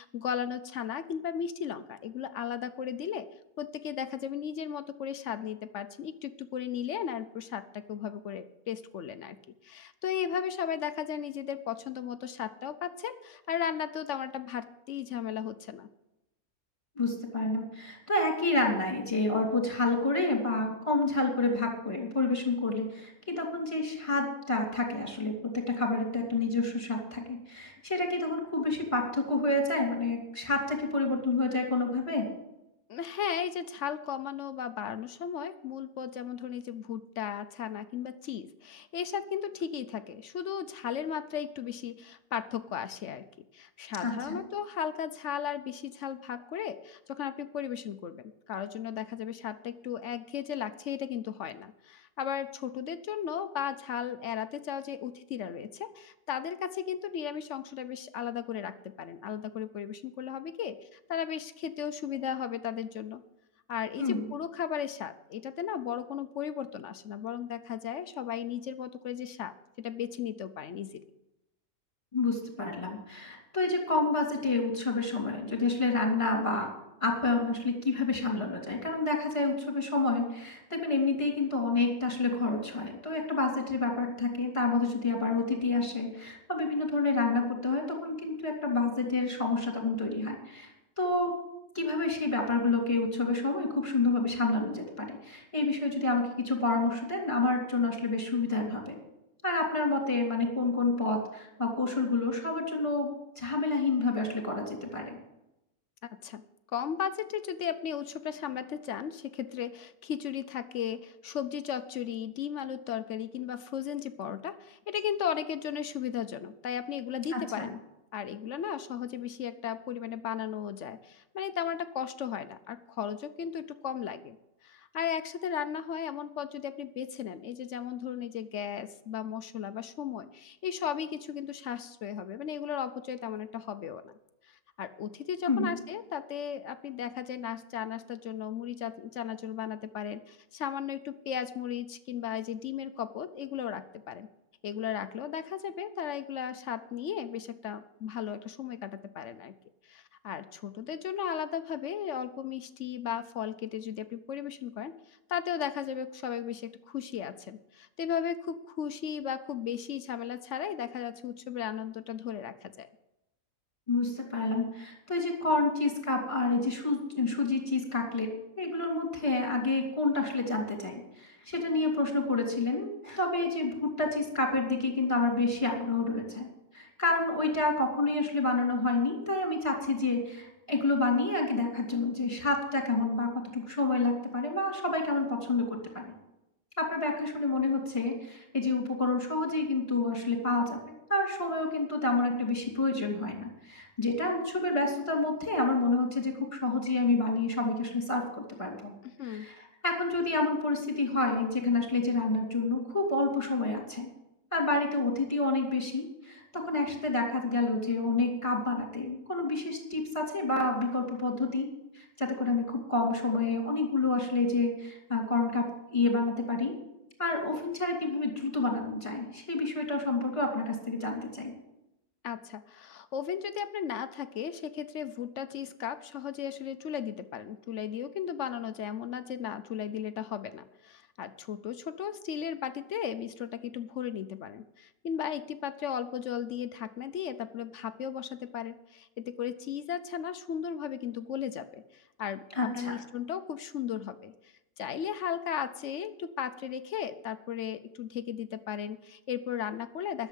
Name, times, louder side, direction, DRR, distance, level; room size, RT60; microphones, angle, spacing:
voice 1, 0.0-3.3 3.6-9.4 9.6-15.9 32.9-43.2 43.5-63.2 63.7-69.5 69.8-71.0 106.0-106.4 106.7-117.8 118.1-124.4 124.6-134.1 134.5-144.3 144.6-149.5 149.8-162.9 199.0-199.5 222.2-244.3 244.8-250.3, left 9 dB, 65° left, 12 dB, 0.8 m, -35 dB
voice 2, 16.9-32.3 44.0-44.4 64.0-64.3 72.1-76.7 77.0-91.3 91.7-99.0 99.4-103.1 103.4-105.2 117.3-117.7 135.5-135.7 163.9-168.3 168.6-176.5 176.7-185.7 185.9-186.1 186.8-198.9 199.3-204.1 204.5-211.7 211.9-215.7 215.9-216.7 217.2-221.5 242.5-242.9, left 3 dB, 20° left, 0 dB, 3.0 m, -29 dB
11.5 x 7.2 x 8.5 m, 0.91 s
omnidirectional pair, 1.5 m